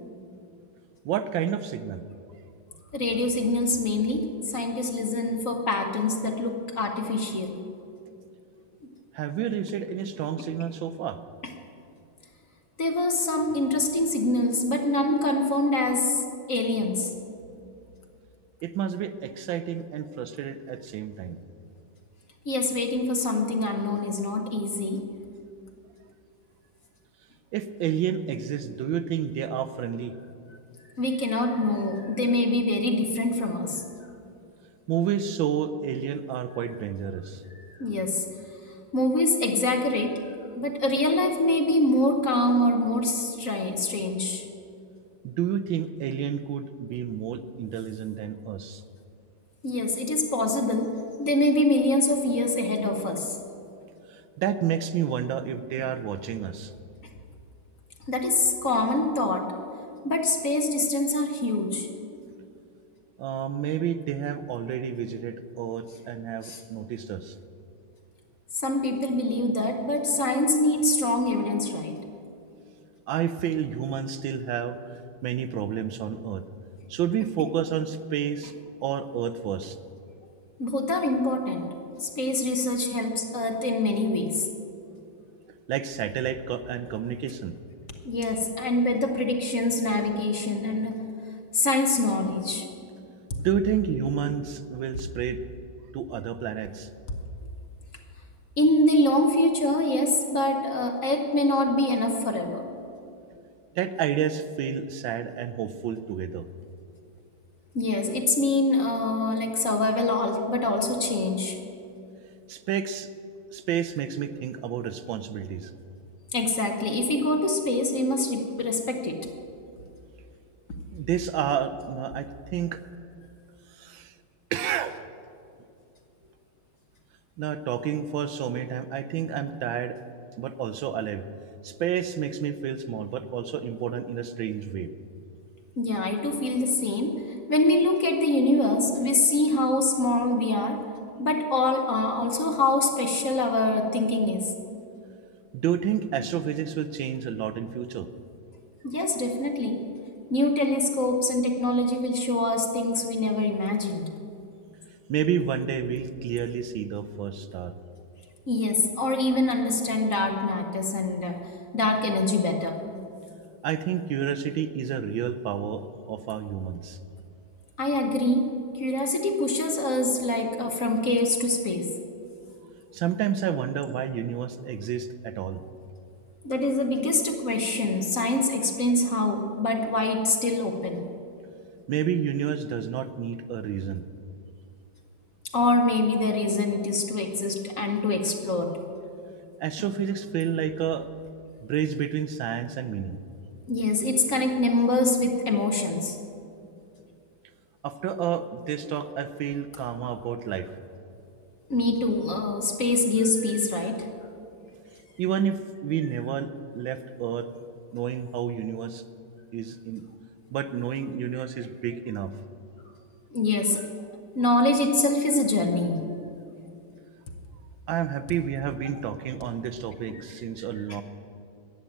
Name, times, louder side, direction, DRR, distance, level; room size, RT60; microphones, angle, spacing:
voice 1, 1.0-2.0 9.1-11.2 18.6-21.4 27.5-30.1 34.9-37.4 45.2-48.8 54.1-56.7 63.2-67.3 73.1-76.4 76.9-78.5 78.8-79.8 85.7-87.5 93.4-95.4 95.9-96.9 103.8-106.4 112.5-113.1 113.5-115.7 120.9-122.8 123.7-124.1 124.5-125.0 127.4-130.0 130.4-131.2 131.6-134.9 145.5-148.1 155.1-157.7 163.6-167.0 172.9-175.6 181.9-184.0 189.6-191.1 191.6-193.2 197.8-200.7 205.2-207.5 207.9-209.0 209.5-210.0 210.5-212.3 217.9-221.0, right 9 dB, 80° right, 12 dB, 1.3 m, -30 dB
voice 2, 2.9-7.6 12.8-16.2 16.5-17.1 22.4-25.0 31.0-33.8 37.7-38.2 38.9-40.2 40.5-44.5 49.6-50.9 51.2-53.4 58.1-59.4 60.0-61.9 66.4-66.6 68.5-72.0 80.6-81.7 82.0-84.5 88.0-91.0 91.5-92.6 98.6-102.6 107.7-111.6 116.3-119.2 135.8-140.8 141.2-144.5 148.8-149.8 150.3-154.1 158.5-161.4 161.7-162.8 167.8-168.5 168.7-171.9 176.4-181.0 185.5-188.7 193.7-196.2 201.7-204.1 213.3-213.9 214.3-216.0 220.1-220.2, left 2 dB, 50° left, 4 dB, 1.2 m, -25 dB
13.5 x 8.4 x 8.8 m, 2.6 s
omnidirectional pair, 2.1 m